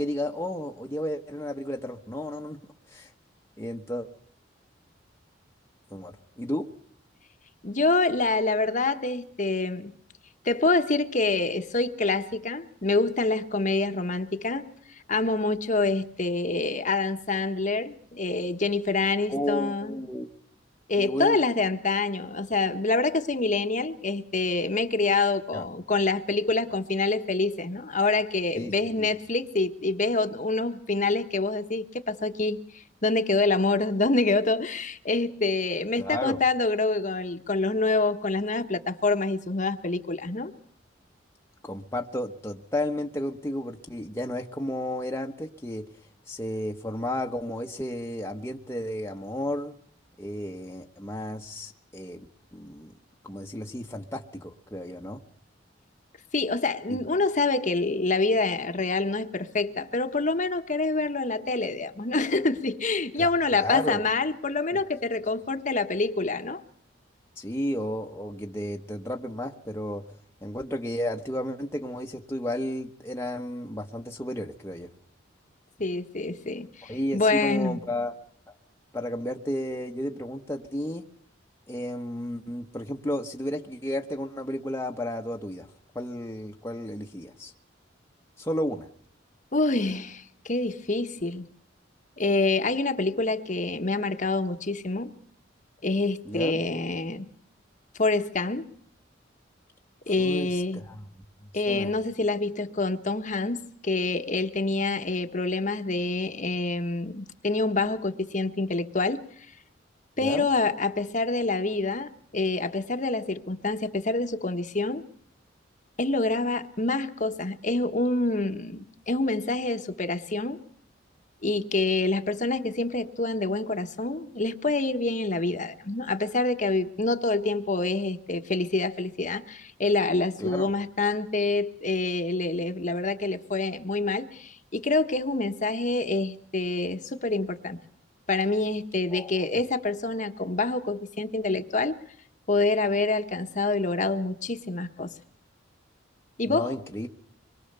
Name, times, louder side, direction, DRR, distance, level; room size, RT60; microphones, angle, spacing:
voice 1, 0.0-2.6 2.9-3.1 3.6-4.1 5.9-6.7 19.3-20.3 21.0-21.4 25.5-25.7 28.6-29.1 36.0-36.4 41.6-45.9 46.3-49.7 50.2-52.3 52.5-52.9 53.2-55.2 56.9-57.0 63.2-63.3 63.6-64.0 67.4-70.0 70.4-74.9 76.9-78.1 78.5-78.6 78.9-81.1 81.7-85.7 85.9-87.5 88.4-88.9 96.2-96.6 100.2-101.0 101.7-101.9 110.2-110.5 130.4-130.7 139.1-139.5 146.5-147.1, left 1 dB, 15° left, 1 dB, 1.2 m, -32 dB
voice 2, 7.6-9.9 10.4-14.7 15.1-20.0 20.9-32.6 33.0-40.5 56.3-66.6 75.8-77.8 89.5-91.4 92.2-95.1 95.8-97.3 98.0-98.6 100.1-100.8 101.5-109.2 110.2-115.0 116.0-120.6 121.4-137.8 138.3-142.0 142.5-145.1 146.4-146.8, left 3 dB, 40° left, 7 dB, 1.3 m, -26 dB
25.0 x 22.5 x 6.8 m, 0.63 s
head